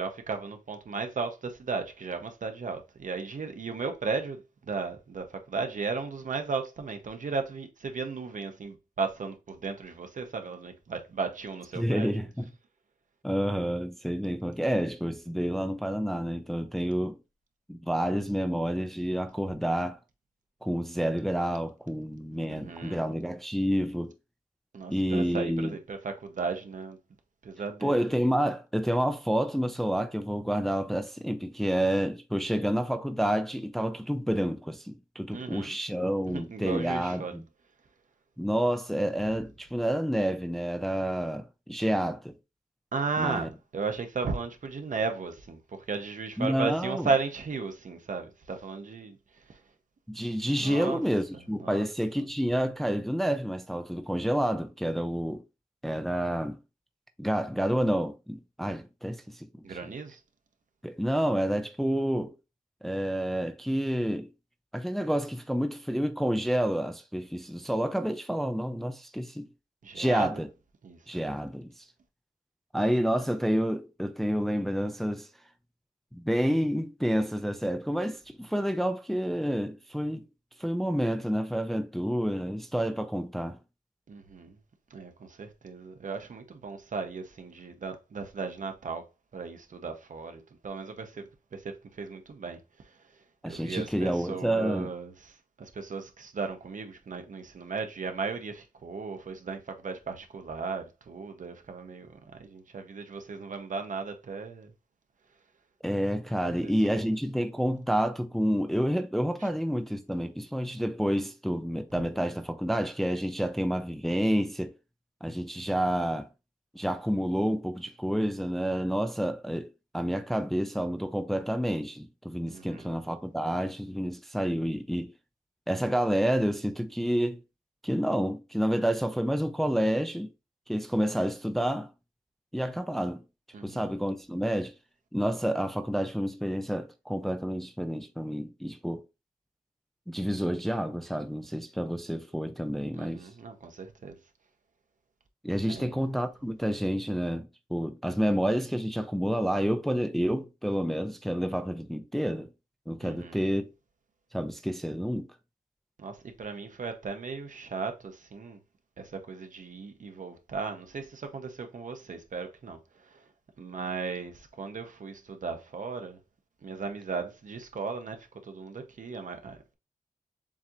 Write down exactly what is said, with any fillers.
Eu ficava no ponto mais alto da cidade, que já é uma cidade alta. E aí dire- e o meu prédio da, da faculdade era um dos mais altos também. Então direto vi- você via nuvem assim passando por dentro de você, sabe? Elas meio que ba- batiam no seu prédio. Sei. Aham, sei bem como é que é. Tipo, eu estudei lá no Paraná, né? Então eu tenho várias memórias de acordar com zero grau, com, men com Uhum. grau negativo. Nossa, pra sair pra ir E, pra faculdade, né? pô, Pesadelo. eu tenho uma, eu tenho uma foto no meu celular que eu vou guardar ela pra sempre, que é, tipo, eu chegando na faculdade e tava tudo branco, assim. Tudo, o Uhum. chão, o Igual Juiz de Fora. telhado. Nossa, é- era, tipo, não era neve, né? Era geada. Ah, Mas, eu achei que você tava falando tipo de névoa, assim, porque a de Juiz de Fora parecia um não. Silent Hill, assim, sabe? Você tá falando de. De, de gelo mesmo, Nossa, tipo, parecia nossa. que tinha caído neve, mas estava tudo congelado, que era o, era, ga, garoa não, ai, até esqueci como que chama. Granizo? Não, era tipo, é, que, aquele negócio que fica muito frio e congela a superfície do solo, eu acabei de falar o nome, nossa, esqueci. Geada? Geada, Isso. geada, isso. Aí, nossa, eu tenho, eu tenho lembranças bem intensas dessa época, mas tipo, foi legal porque foi, foi um momento, né? Foi aventura, história para contar. Uhum. É, com certeza. Eu acho muito bom sair, assim, de, da, da cidade natal pra ir estudar fora e tudo. Pelo menos eu percebo, percebo que me fez muito bem. A Eu vi gente as cria outra. pessoas, as pessoas que estudaram comigo, tipo, na- no ensino médio, e a maioria ficou, foi estudar em faculdade particular e tudo. Aí eu ficava meio, ai, gente, a vida de vocês não vai mudar nada até, É, cara, até e a se. gente tem contato com. Eu, re- eu reparei muito isso também, principalmente depois do, da metade da faculdade, que a gente já tem uma vivência, a gente já, já acumulou um pouco de coisa, né? Nossa, a a minha cabeça ela mudou completamente. Do Vinícius que entrou Uhum. na faculdade, do Vinícius que saiu. E, e essa galera, eu sinto que, que não, que na verdade só foi mais um colégio que eles começaram a estudar e acabaram. Tipo, sabe, Uhum. igual o ensino médio. Nossa, a faculdade foi uma experiência completamente diferente para mim. E, tipo, divisor de água, sabe? Não sei se para você foi também, Uhum. mas. Não, com certeza. E a gente tem É. contato com muita gente, né? Tipo, as memórias que a gente acumula lá, eu, poder, eu pelo menos, quero levar para a vida inteira. Não quero Uhum. ter, sabe, esquecer nunca. Nossa, e pra mim foi até meio chato, assim, essa coisa de ir e voltar. Não sei se isso aconteceu com você, espero que não. Mas quando eu fui estudar fora, minhas amizades de escola, né, ficou todo mundo aqui, a ma- a-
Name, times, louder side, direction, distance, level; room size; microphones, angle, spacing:
voice 1, 0.0-12.1 22.3-23.0 24.7-27.0 27.4-28.0 35.3-35.8 36.3-37.3 42.9-49.2 49.5-49.6 50.6-51.0 51.6-51.9 59.6-60.2 69.8-70.3 70.8-71.0 84.1-84.6 84.9-89.0 89.3-92.6 92.8-92.9 93.4-104.7 106.4-107.1 109.4-109.5 111.9-112.0 122.5-122.9 133.5-134.0 143.0-144.2 145.6-145.9 153.0-153.5 156.0-158.6 159.0-163.3 163.6-166.2 166.6-168.2 168.4-169.7, right 4 dB, 65° right, 0.8 m, -36 dB
voice 2, 11.8-12.5 13.2-17.2 17.7-20.0 20.6-24.1 24.9-25.7 27.8-37.4 38.4-42.3 43.2-43.5 46.4-47.1 50.1-55.4 55.8-56.6 57.2-59.5 59.8-59.9 60.8-62.3 62.8-64.3 64.7-69.5 69.9-70.5 71.1-71.7 72.7-75.3 76.1-80.2 80.6-83.6 93.4-94.9 105.8-114.7 115.2-116.3 116.7-119.7 119.9-125.1 125.7-127.4 127.8-130.3 130.7-131.9 132.5-133.2 133.6-134.7 135.1-139.0 140.1-143.3 145.4-152.5 152.9-153.7 154.3-155.3, equal, ahead, 0.4 m, -29 dB
7.2 x 2.8 x 2.4 m
wide cardioid pair, 135°, 14 cm